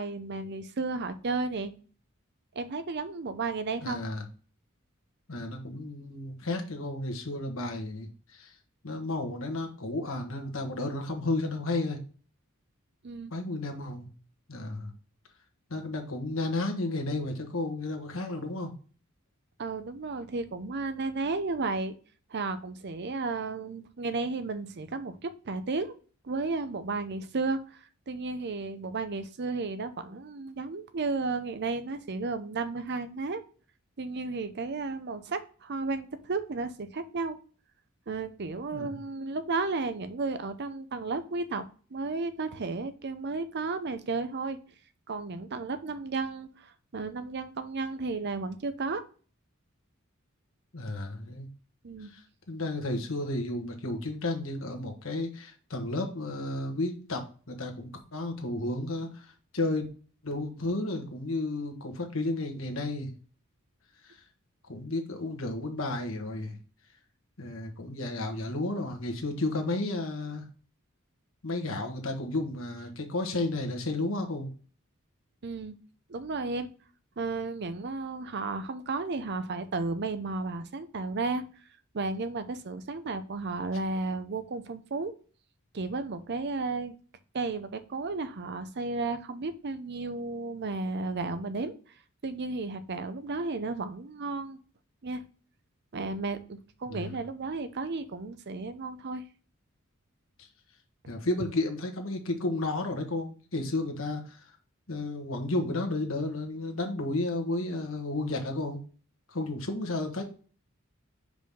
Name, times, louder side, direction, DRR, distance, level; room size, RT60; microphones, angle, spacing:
voice 1, 0.0-1.7 2.5-4.0 13.0-13.3 19.6-21.9 22.3-25.9 26.2-27.8 28.1-33.4 34.0-37.4 38.1-41.7 41.9-44.6 45.1-49.0 51.8-52.1 75.4-75.8 76.1-76.7 77.2-81.4 81.9-85.1 85.7-87.0 87.3-91.8 92.2-94.6 95.0-95.2 95.9-99.2, right 3 dB, 55° right, 11 dB, 0.6 m, -33 dB
voice 2, 3.8-4.3 5.3-8.5 8.8-12.0 13.3-14.1 14.5-14.9 15.7-18.7 38.7-39.0 50.7-51.5 52.0-57.2 57.5-59.8 60.2-63.1 64.0-64.2 64.6-66.6 67.4-70.4 71.4-74.5 96.9-97.1 100.4-100.5 101.1-104.4 104.9-108.8 109.3-110.2, left 2 dB, 70° left, 3 dB, 1.4 m, -32 dB
5.7 x 5.0 x 3.6 m, 0.39 s
head